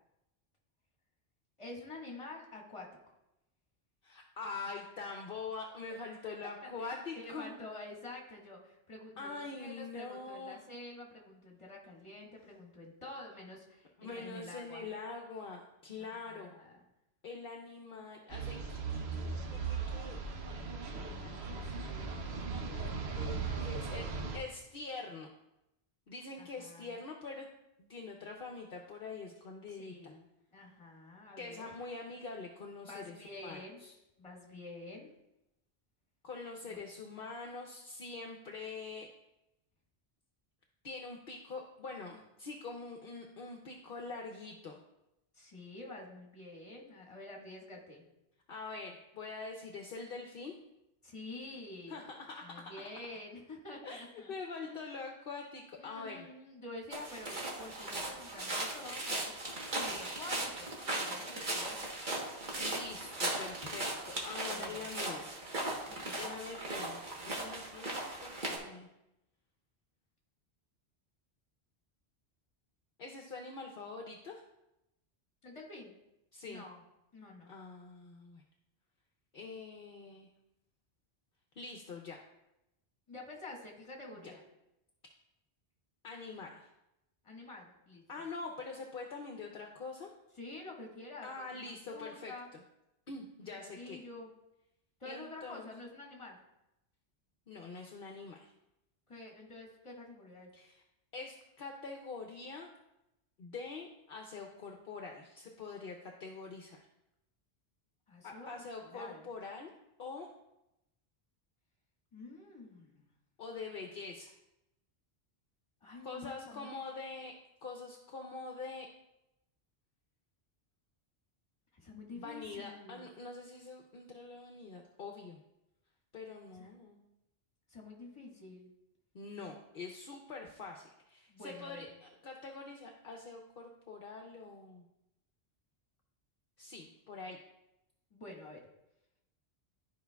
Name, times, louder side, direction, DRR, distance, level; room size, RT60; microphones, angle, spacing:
voice 1, 1.6-2.9 6.8-14.8 16.0-16.8 20.9-22.1 26.4-27.0 29.7-30.2 30.5-31.7 32.8-33.8 34.2-35.1 36.7-36.8 45.3-48.0 51.0-52.0 52.4-54.3 54.7-55.0 55.8-59.3 59.7-61.9 64.5-64.9 65.9-66.3 75.4-75.9 76.4-76.8 77.1-77.5 83.1-84.4 87.2-88.0 90.4-92.5 93.4-94.3 95.0-96.4 99.1-100.5 108.1-108.5 108.8-109.3 112.1-113.0 115.8-116.7 121.8-123.1 126.6-126.8 127.7-128.7 131.3-131.8 138.1-138.6, left 2 dB, 30° left, -1 dB, 1.6 m, -49 dB
voice 2, 4.0-7.5 9.2-10.6 14.0-16.5 17.2-20.2 21.6-21.8 23.1-24.1 24.3-25.3 26.1-27.5 27.8-30.1 31.4-33.9 36.2-39.1 40.8-44.8 48.5-50.5 51.9-52.7 53.8-56.2 62.6-65.3 66.1-68.9 73.0-74.4 76.3-76.6 77.5-78.4 79.3-80.3 81.6-82.2 86.0-86.7 88.1-90.1 91.2-92.3 93.1-94.0 95.1-95.7 97.5-98.5 100.5-100.8 101.1-102.7 103.4-106.9 108.2-109.7 110.0-110.3 113.4-114.3 116.0-117.3 117.6-118.9 122.1-125.4 126.1-127.0 129.1-134.8 136.6-137.4, left 4 dB, 60° left, 1 dB, 0.9 m, -44 dB
sound 1, 18.3-24.4, right 4 dB, 80° right, 1.1 m, -38 dB
Steps in the snow at night in the forest, 56.9-68.6, right 2 dB, 50° right, 1.3 m, -38 dB
12.5 x 5.0 x 2.3 m, 0.88 s
omnidirectional pair, 1.1 m